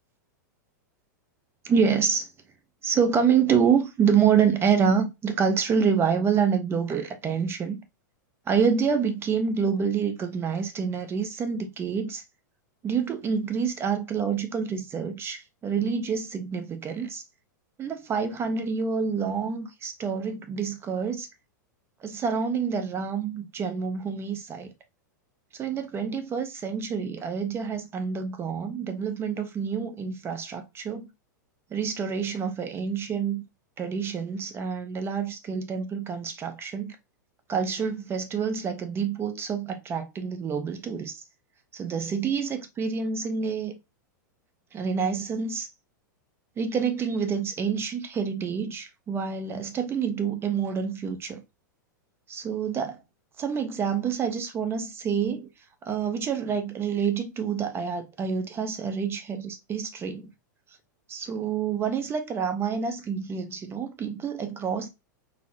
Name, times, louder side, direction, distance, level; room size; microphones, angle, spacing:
voice 1, 1.6-2.3 2.8-7.8 8.5-12.2 12.8-17.2 17.8-21.3 22.0-24.7 25.5-31.1 31.7-33.4 33.8-37.0 37.5-41.2 41.7-43.7 44.7-45.7 46.6-51.4 52.3-53.0 53.4-55.5 55.9-60.3 61.1-64.9, right 6 dB, 25° right, 0.6 m, -27 dB
4.0 x 2.0 x 2.6 m
hypercardioid pair, 120°, 10 cm